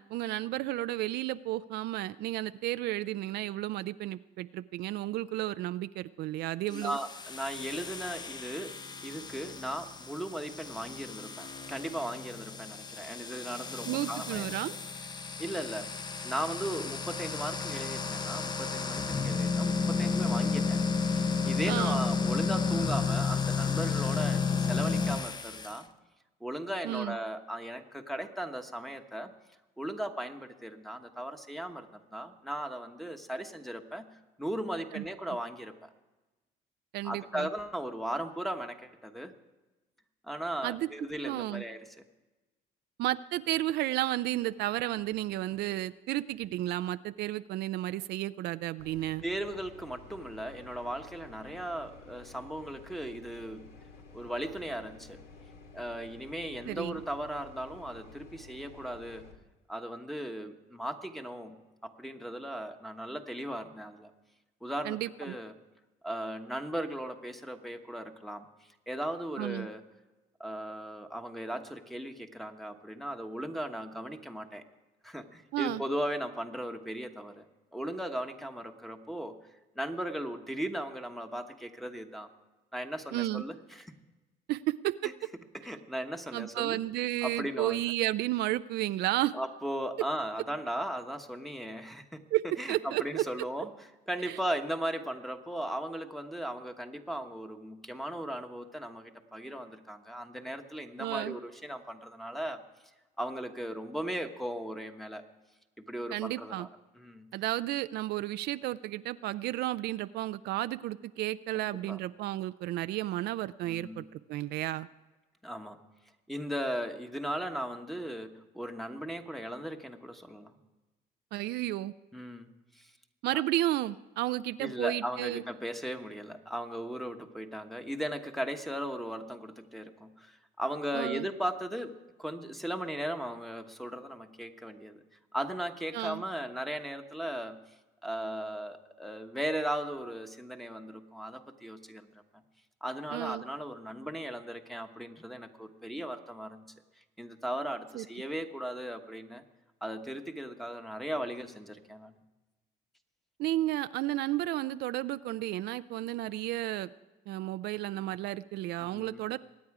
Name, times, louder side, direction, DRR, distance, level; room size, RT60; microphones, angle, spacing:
voice 1, 0.0-7.0 13.9-14.7 21.7-22.0 26.8-27.2 34.9-35.0 36.9-37.5 40.6-40.9 41.2-41.6 43.0-49.2 56.7-56.9 64.8-65.4 69.4-69.7 75.5-75.8 83.1-83.4 84.5-85.0 86.3-89.3 92.3-92.4 92.7-93.2 94.3-94.4 101.0-101.4 106.1-106.7 107.3-114.9 121.3-121.9 123.2-125.4 130.9-131.3 135.9-136.2 143.1-143.4 147.9-148.0 153.4-156.9 157.3-159.4, right 15 dB, 75° right, 13 dB, 0.4 m, -32 dB
voice 2, 6.6-8.7 9.0-14.5 15.4-20.8 21.0-25.9 26.4-29.3 29.8-34.1 34.4-35.9 37.0-39.3 40.2-41.9 49.2-53.7 54.1-55.2 55.7-59.3 59.7-64.1 64.6-65.5 66.0-69.8 70.4-74.6 75.0-77.4 77.7-79.4 79.7-82.3 82.7-83.9 85.0-85.1 85.5-86.9 87.2-87.8 89.3-92.2 92.6-93.7 94.1-102.6 103.2-105.2 105.9-106.7 106.9-107.3 111.9-112.0 113.6-114.1 115.4-115.8 116.3-120.5 122.1-122.5 122.8-122.9 123.3-123.4 124.6-135.0 135.3-137.6 138.0-142.1 142.8-146.6 147.2-149.4 149.8-152.1 158.8-159.2, right 1 dB, ahead, 6 dB, 1.2 m, -37 dB
sound 1, 6.7-25.8, left 5 dB, 25° left, 0.7 m, -32 dB
sound 2, 48.8-59.4, left 3 dB, 70° left, 2.2 m, -52 dB
23.5 x 9.4 x 4.8 m, 1.1 s
cardioid pair, 110°, 17 cm